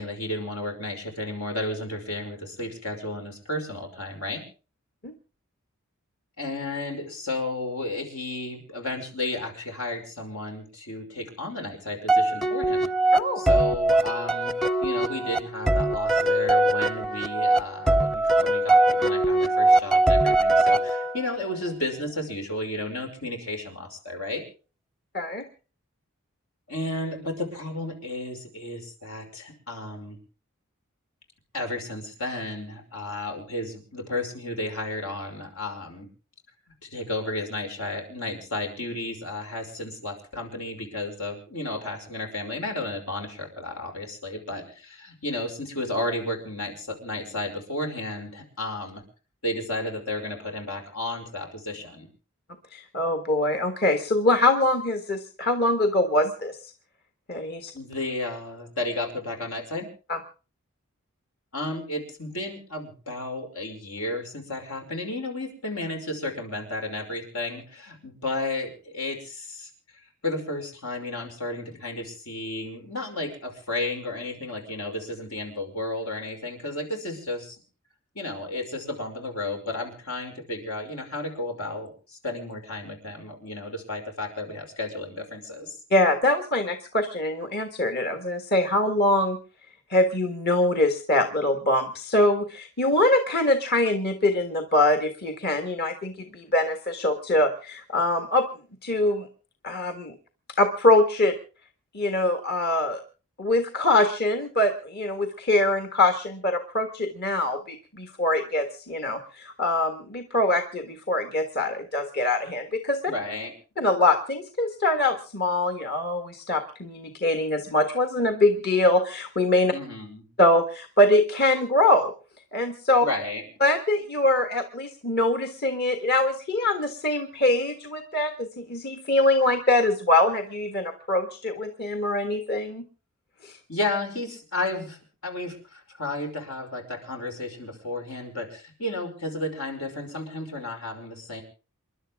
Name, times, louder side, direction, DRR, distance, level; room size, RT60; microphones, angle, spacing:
voice 1, 0.0-4.4 6.4-12.9 13.4-14.5 14.8-24.4 26.7-30.2 31.5-36.1 36.8-49.0 49.4-52.1 57.7-59.9 61.5-69.7 70.2-77.6 78.2-85.8 113.1-113.5 119.7-120.2 123.0-123.4 133.7-141.4, left 2 dB, 85° left, 3 dB, 5.6 m, -33 dB
sound 1, 12.1-21.4, right 2 dB, ahead, 0.7 m, -22 dB
voice 2, 25.1-25.5 52.7-56.6 57.3-57.7 60.1-60.2 85.9-89.4 89.9-98.5 98.8-99.3 99.6-100.1 100.6-101.3 101.9-103.0 103.4-113.0 113.8-119.7 120.4-122.1 122.5-123.1 123.6-132.8 133.4-133.6, left 1 dB, 50° left, 6 dB, 1.7 m, -23 dB
28.5 x 11.5 x 3.7 m, 0.37 s
head